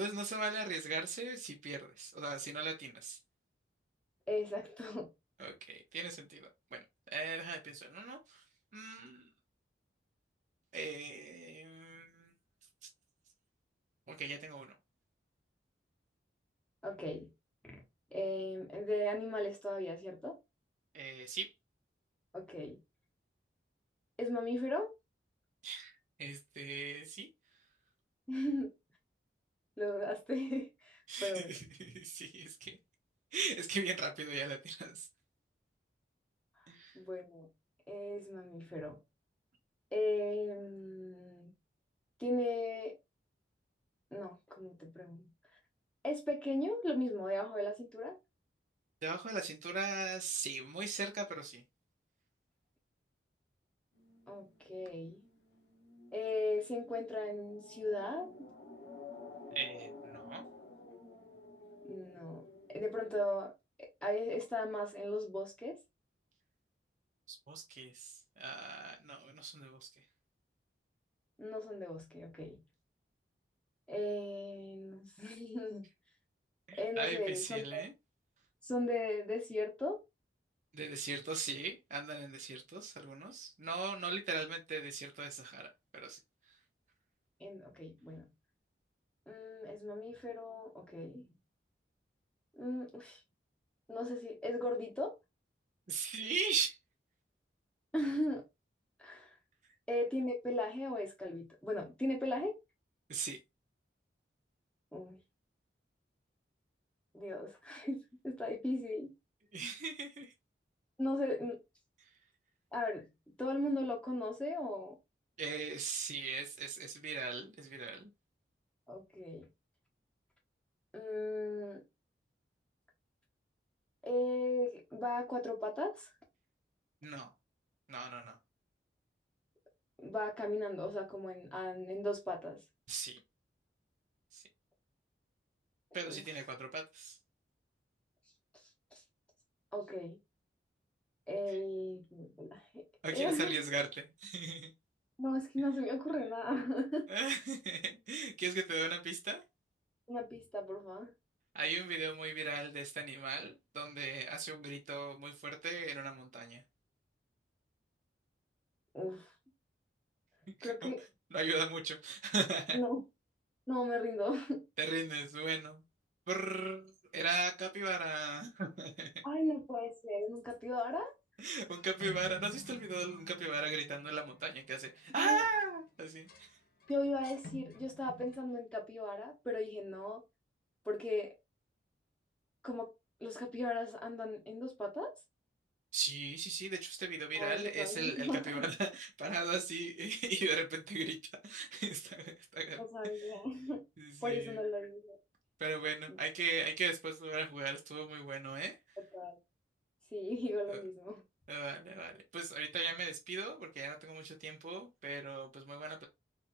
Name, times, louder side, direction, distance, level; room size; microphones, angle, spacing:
voice 1, 0.0-3.2 5.4-6.8 7.1-8.4 8.7-9.3 10.7-12.3 14.1-14.7 20.9-21.5 25.6-27.3 31.1-32.8 33.3-35.1 36.7-37.0 49.0-51.6 59.5-60.4 67.3-69.9 76.7-77.9 80.7-85.7 85.9-86.2 95.9-96.8 103.1-103.4 109.5-110.3 115.4-118.1 127.0-127.3 127.9-128.3 132.9-133.2 134.3-134.4 135.9-137.2 143.0-144.7 147.1-149.4 151.5-156.6 160.6-160.7 161.3-162.8 164.8-165.8 166.3-169.2 171.4-176.5 185.9-191.2 191.4-192.8 193.2-193.4 194.0-194.6 195.6-198.7 200.7-200.8 201.5-206.1, right 4 dB, 45° right, 0.6 m, -38 dB
voice 2, 4.3-5.1 16.8-17.3 17.6-17.8 18.1-20.3 22.3-22.8 24.2-24.9 28.3-28.7 29.8-31.6 36.9-37.5 37.9-39.0 39.9-41.5 42.2-42.9 44.1-45.3 46.0-48.2 54.3-55.2 56.1-58.3 61.9-62.4 62.7-63.5 63.8-65.8 71.4-72.6 73.9-75.9 76.8-77.8 78.6-80.0 87.4-88.3 89.3-91.3 92.5-93.2 93.9-95.1 97.9-98.4 99.0-99.3 99.9-102.6 104.9-105.2 107.1-109.1 111.0-111.6 112.7-113.1 113.4-115.0 118.9-119.5 120.9-121.8 124.0-126.1 130.0-132.6 136.1-136.2 138.9-139.0 139.7-140.2 141.3-142.8 143.1-143.6 145.2-147.1 150.1-151.1 158.9-159.3 160.6-161.0 162.7-163.0 163.7-164.6 169.2-171.1 175.2-175.4 176.9-180.2 180.9-181.3 182.6-182.9 183.2-185.1 187.3-188.6 192.7-193.8 194.2-195.2 196.1-196.2 199.1-199.4 200.1-201.2, left 1 dB, 5° left, 0.9 m, -37 dB
sound 1, 53.9-63.2, left 3 dB, 85° left, 1.5 m, -53 dB
sound 2, 171.7-175.6 176.0-176.5 176.8-178.4, left 3 dB, 50° left, 0.7 m, -52 dB
4.1 x 2.4 x 2.5 m
head